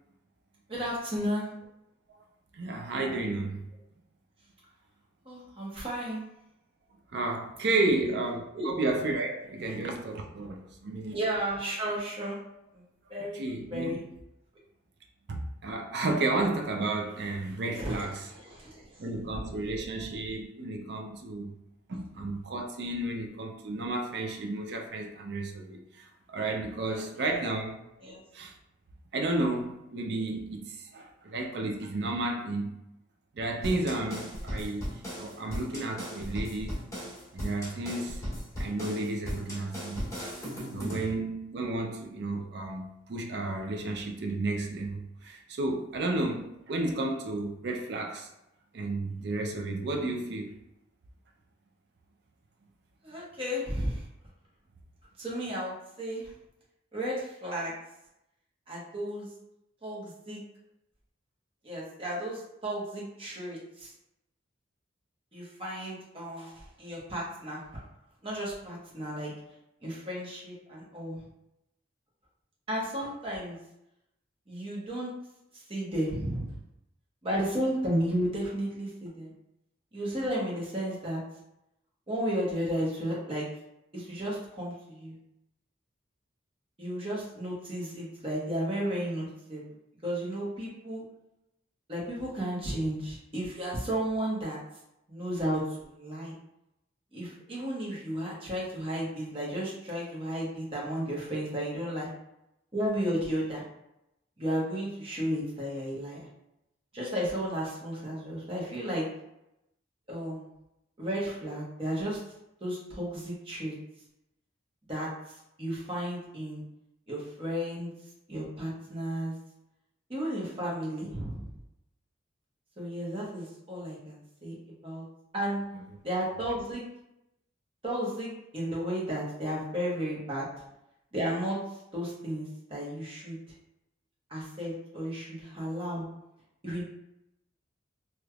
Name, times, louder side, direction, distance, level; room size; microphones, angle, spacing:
voice 1, 0.7-1.5 5.2-6.2 8.1-8.2 8.5-8.8 9.6-9.7 11.1-12.4 13.1-13.4 13.7-14.0 17.8-19.0 26.9-27.0 27.3-27.4 28.0-28.2 53.0-54.0 55.2-56.2 56.9-57.7 58.7-59.3 59.8-60.4 61.6-63.9 65.3-66.5 66.8-67.6 68.2-69.3 69.8-71.2 72.7-73.6 74.5-75.1 75.7-76.5 77.2-79.3 79.9-81.2 82.1-83.5 83.9-85.1 86.8-89.6 90.0-91.0 91.9-94.6 95.1-95.6 96.0-96.4 97.1-102.1 102.7-103.6 104.4-106.3 106.9-109.1 110.1-110.5 111.0-112.2 112.6-113.7 114.9-115.1 115.6-116.6 117.1-117.9 118.3-119.3 120.1-121.4 122.8-124.6 124.8-125.0 125.3-125.6 126.0-126.8 127.8-130.5 131.1-131.6 131.9-133.4 134.3-136.0 136.6-136.8, equal, 30° right, 1.1 m, -33 dB
voice 2, 2.5-3.6 7.1-11.2 13.3-14.0 15.3-18.3 19.0-21.5 21.9-27.8 28.3-28.5 29.1-32.8 33.4-34.9 35.2-36.8 37.3-38.2 38.6-40.1 40.7-48.3 48.7-50.6 125.7-125.8, right 2 dB, 60° right, 0.4 m, -32 dB
sound 1, 33.6-41.1, equal, 15° left, 1.4 m, -37 dB
3.2 x 3.0 x 2.3 m
head